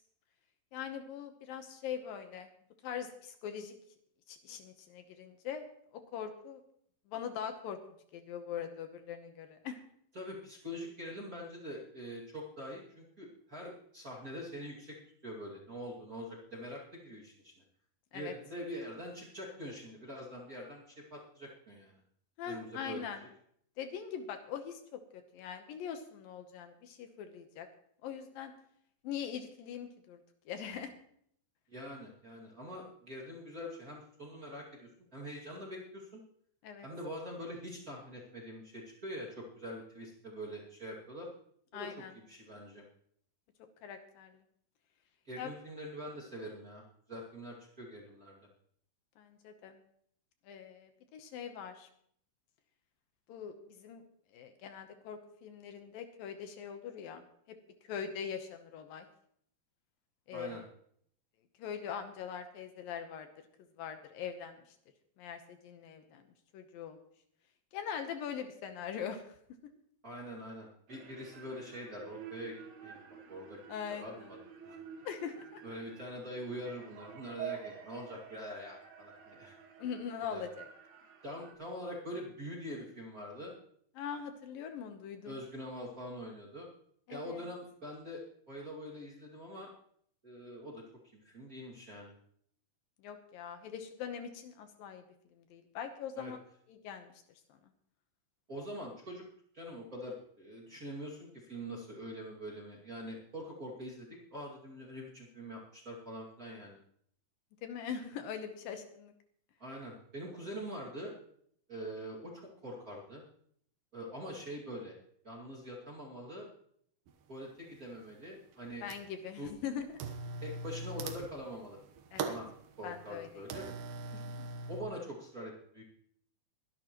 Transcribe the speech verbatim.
Yani, bu biraz şey, böyle, bu tarz psikolojik iç işin içine girince o korku bana daha korkunç geliyor bu arada öbürlerine göre. Tabii psikolojik gerilim bence de e, çok daha iyi. Çünkü her sahnede seni yüksek tutuyor böyle. Ne oldu, ne olacak? Bir de merak da giriyor işin içine. Evet. Diğerinde bir yerden çıkacak diyorsun şimdi. Birazdan bir yerden bir şey patlayacak diyorsun yani. Hah, Önümüze aynen. koyulacak. Dediğin gibi bak o his çok kötü yani. Biliyorsun ne olacağını, bir şey fırlayacak. O yüzden niye irkileyim ki durduk yere? Yani yani ama gerilim güzel bir şey. Hem sonunu merak ediyorsun, hem heyecanla bekliyorsun. Hem de Evet, bazen böyle hiç tahmin etmediğim bir şey çıkıyor ya, çok güzel bir twistle böyle şey yapıyorlar. O da çok iyi bir aynen. şey bence. Bu çok karakterli. Gerilim Ya filmlerini ben de severim ya. Güzel filmler çıkıyor gerilimlerde. bence de. Ee, bir de şey var. Bu bizim e, genelde korku filmlerinde köyde şey olur ya. Hep bir köyde yaşanır olay. Aynen. Ee, Köylü amcalar, teyzeler vardır, kız vardır, evlenmiştir. Meğerse cinle evlenmiş, çocuğu olmuş. Genelde böyle bir senaryo. Aynen aynen. Bir, birisi böyle şey der, o köye gitmeyeyim, bak orada kimse var Aynen. mı? Böyle bir tane dayı uyarır bunları. Bunlar der ki ne olacak birader ya falan diye. Ne Ee, olacak? tam, tam olarak böyle Büyü diye bir film vardı. Aa, hatırlıyorum onu duydum. Özgün Amal falan oynuyordu. Ya o dönem Evet. ben de bayıla bayıla izledim ama e, o da çok iyi bir film değilmiş yani. Yok ya. Hele şu dönem için asla iyi bir film değil. Belki o zaman Evet. iyi gelmiştir sana. O zaman çocuk canım, o kadar e, düşünemiyorsun ki film nasıl, öyle mi böyle mi. Yani korka korka izledik. Aa dedim, ne ne biçim film yapmışlar falan filan yani. Değil mi? Öyle bir şaşkınlık. Aynen. Benim kuzenim vardı. Ee, o çok korkardı. Ee, ama şey böyle yalnız yatamamalı, tuvalete gidememeli. Hani Ben gibi. bu tek başına odada kalamamalı Evet. falan Ben de korkardı öyleyim. böyle. O bana çok ısrar etti büyük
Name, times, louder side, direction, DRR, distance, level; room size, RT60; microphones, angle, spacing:
voice 1, 0.7-2.5 2.8-3.7 4.3-5.7 5.9-6.6 7.1-7.8 8.1-9.8 18.1-18.3 22.4-23.2 23.8-27.7 28.0-28.5 29.0-30.2 30.5-30.9 36.6-36.9 41.7-42.1 43.8-44.4 45.4-45.5 49.2-49.8 50.4-51.9 53.3-54.0 54.3-57.6 57.9-59.1 60.3-60.6 61.6-63.3 63.8-64.6 65.2-67.0 67.7-69.4 73.7-74.3 75.0-75.6 79.8-80.7 84.0-85.4 87.1-87.5 93.0-95.0 95.3-96.4 96.7-97.1 97.5-97.6 107.6-109.1 118.8-120.0 122.1-122.4 122.8-123.5 124.1-124.2, left 8 dB, 75° left, 7 dB, 2.6 m, -42 dB
voice 2, 10.1-15.0 15.2-17.5 18.1-22.0 22.4-23.0 31.7-36.2 36.8-41.3 41.7-41.9 42.1-42.8 45.2-46.8 47.1-48.4 60.3-60.6 70.0-72.6 72.8-73.6 73.9-74.4 74.6-74.8 75.6-79.6 80.3-80.4 81.2-83.5 85.2-86.7 87.1-89.7 90.2-90.8 91.1-92.1 96.2-96.3 98.5-99.2 99.5-106.8 109.6-111.1 111.7-113.2 113.9-115.0 115.2-116.5 117.3-118.8 119.4-119.5 120.4-121.8 122.2-122.5 122.8-123.7 124.7-125.8, equal, 30° right, -4 dB, 2.2 m, -44 dB
sound 1, 70.9-81.5, right 8 dB, 85° right, 3.7 m, -49 dB
sound 2, 117.1-117.2 117.7-118.2 118.5-119.2 120.0-124.8, right 3 dB, 70° right, 2.6 m, -41 dB
23.0 x 11.5 x 3.1 m, 0.66 s
omnidirectional pair, 4.4 m